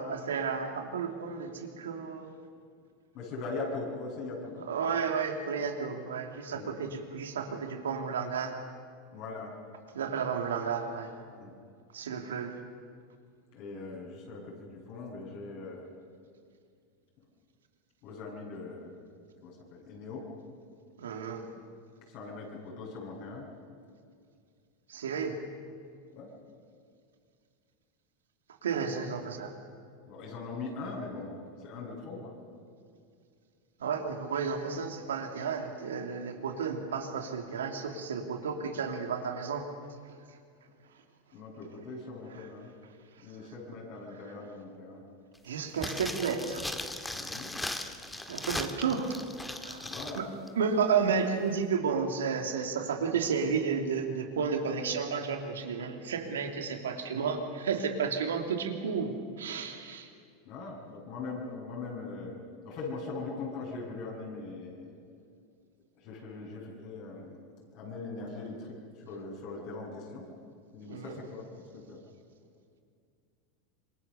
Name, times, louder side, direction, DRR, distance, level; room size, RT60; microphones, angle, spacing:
voice 1, 0.0-2.4 4.7-8.6 9.9-11.2 11.9-12.6 21.0-21.5 24.9-25.4 28.6-29.5 33.8-39.6 42.3-42.5 45.4-46.7 48.3-49.1 49.6-49.9 50.1-50.3 50.5-60.1 70.9-71.2, right 6 dB, 85° right, 5 dB, 2.8 m, -32 dB
voice 2, 3.1-4.6 6.5-6.7 9.1-9.6 11.3-11.5 13.5-15.9 18.0-18.9 19.4-20.3 22.0-23.5 26.1-26.3 30.1-31.3 31.6-32.4 41.3-42.7 43.2-45.0 47.1-47.5 49.8-50.3 60.4-62.4 62.6-65.0 66.0-67.4 67.7-68.8 69.1-70.3 70.7-71.4 71.7-72.0, left 3 dB, 55° left, -2 dB, 7.9 m, -41 dB
sound 1, 45.8-50.2 50.5-50.6, left 1 dB, 5° left, 1.9 m, -38 dB
26.5 x 22.5 x 6.9 m, 2.3 s
hypercardioid pair, 100°, 0 cm